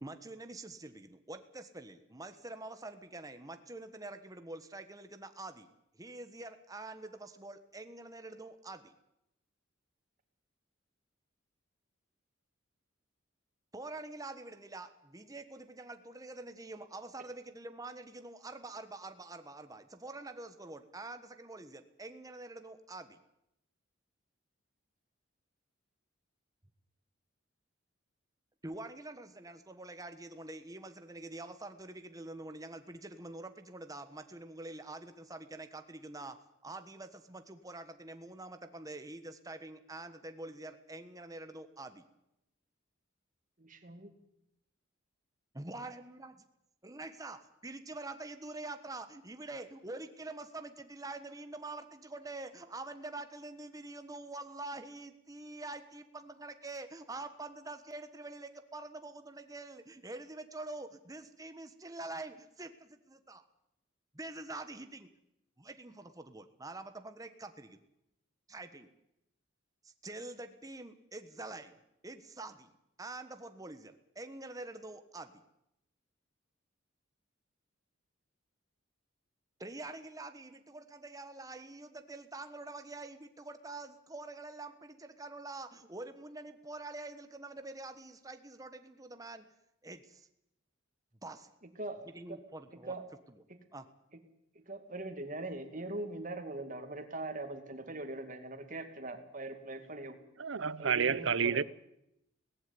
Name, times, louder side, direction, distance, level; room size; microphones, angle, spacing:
voice 1, 0.0-5.7 5.9-8.9 13.7-23.2 28.6-36.4 36.6-42.0 45.5-46.4 46.8-63.4 64.1-65.1 65.6-67.8 68.5-68.9 69.8-72.7 73.0-75.4 79.6-89.5 89.8-90.3 91.2-91.5 92.1-92.9 93.3-93.4 93.7-93.8, right 2 dB, 20° right, 1.3 m, -46 dB
voice 2, 43.7-44.1 91.8-92.4 92.9-93.0 93.5-93.6 94.5-100.2 100.8-101.6, right 2 dB, 40° right, 2.4 m, -42 dB
voice 3, 100.4-101.6, right 6 dB, 70° right, 0.7 m, -30 dB
18.5 x 15.0 x 9.8 m
head